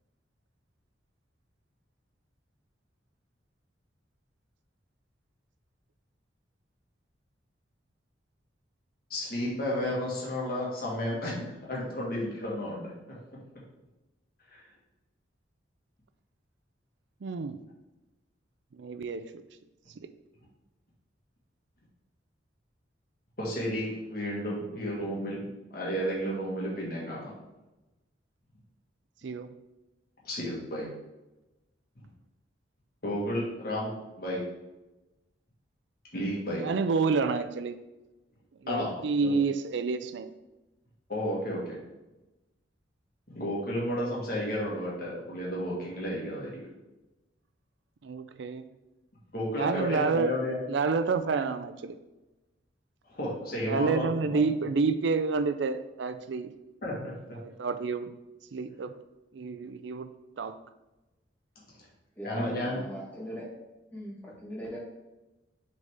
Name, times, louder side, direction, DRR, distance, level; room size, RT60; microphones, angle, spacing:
voice 1, 9.1-12.9 14.5-14.6 23.4-25.4 25.7-27.3 30.2-30.9 33.0-34.4 36.1-36.7 38.7-38.9 39.2-39.3 41.1-41.8 43.3-46.7 49.3-50.6 53.1-54.0 56.8-57.4 62.2-62.8, equal, 50° left, -4 dB, 1.8 m, -32 dB
voice 2, 17.2-17.6 18.7-19.3 29.2-29.5 36.6-37.8 38.6-40.3 48.0-48.6 49.6-50.3 50.7-52.0 53.7-56.5 57.3-58.1 58.5-58.9 59.3-60.6, right 4 dB, 75° right, 10 dB, 0.4 m, -29 dB
voice 3, 62.2-63.5 63.9-64.8, equal, 10° left, -5 dB, 1.5 m, -40 dB
6.4 x 4.0 x 3.6 m, 1.0 s
head